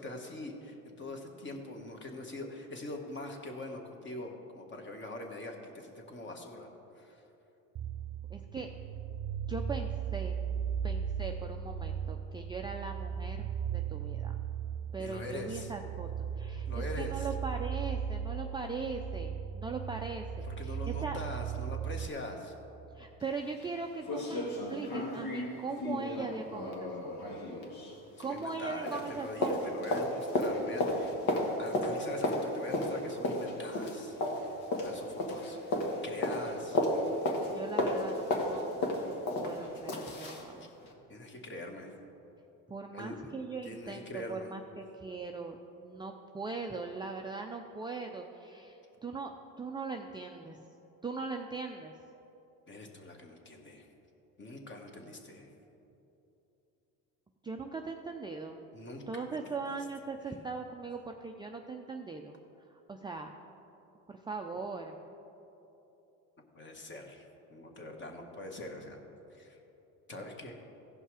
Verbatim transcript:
así en todo este tiempo, no, que no he sido, he sido más que bueno contigo como para que vengas ahora y me digas que te sientes como basura. Es que yo pensé, pensé por un momento que yo era la mujer de tu vida, Y pero lo yo vi eres, esas fotos. lo Es que no lo eres, parece, no lo parece, no lo parece. porque no lo Esa, notas, no lo aprecias. pero yo quiero que tú me expliques a mí cómo ella dio con esas fotos. ¿Cómo ella dio con Verdad, te esas lo digo, te lo voy fotos? a demostrar, voy a analizar esa foto, te voy a demostrar que son inventadas, no son fotos creadas. Yo la verdad no, no puedo creerte eso. Tienes que creerme. Por más que yo Tienes que intento, por creerme. más que quiero, no puedo, la verdad no puedo. Tú no, tú no lo entiendes, tú no lo entiendes. Eres tú la que no entiende. Nunca lo entendiste. Yo nunca te he entendido. Nunca Todos lo estos años entendiste. has estado conmigo porque yo no te he entendido. O sea, por favor. No puede ser. No, de verdad, no puede ser. O sea, ¿sabes qué?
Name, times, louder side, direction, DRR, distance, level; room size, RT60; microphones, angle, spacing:
voice 1, 0.0-6.7 6.9-7.2 15.0-15.7 16.7-17.3 20.4-22.5 28.2-31.2 31.6-34.2 34.8-35.8 36.0-36.8 37.8-37.9 41.1-41.9 42.9-43.2 43.6-44.5 52.7-53.9 54.4-55.5 58.7-59.8 60.3-60.4 66.5-69.0 69.3-69.6 70.1-70.6, left 2 dB, 30° left, 3 dB, 1.5 m, -43 dB
sound 1, 7.7-22.1, right 8 dB, 40° right, 0.8 m, -37 dB
voice 2, 8.3-8.7 9.5-10.4 10.8-14.3 14.9-16.1 16.4-21.2 22.9-27.2 28.2-29.7 37.5-38.7 39.0-40.7 42.7-50.6 51.0-51.9 57.4-58.6 59.1-62.4 62.9-63.3 64.1-65.0, right 4 dB, 10° right, 3 dB, 0.4 m, -40 dB
sound 2, 23.2-23.3 23.6-23.7 24.0-28.6 28.9-40.5 40.8-40.9, left 1 dB, 65° left, 1.7 m, -33 dB
16.0 x 5.5 x 4.8 m, 3.0 s
supercardioid pair, 100°, 38 cm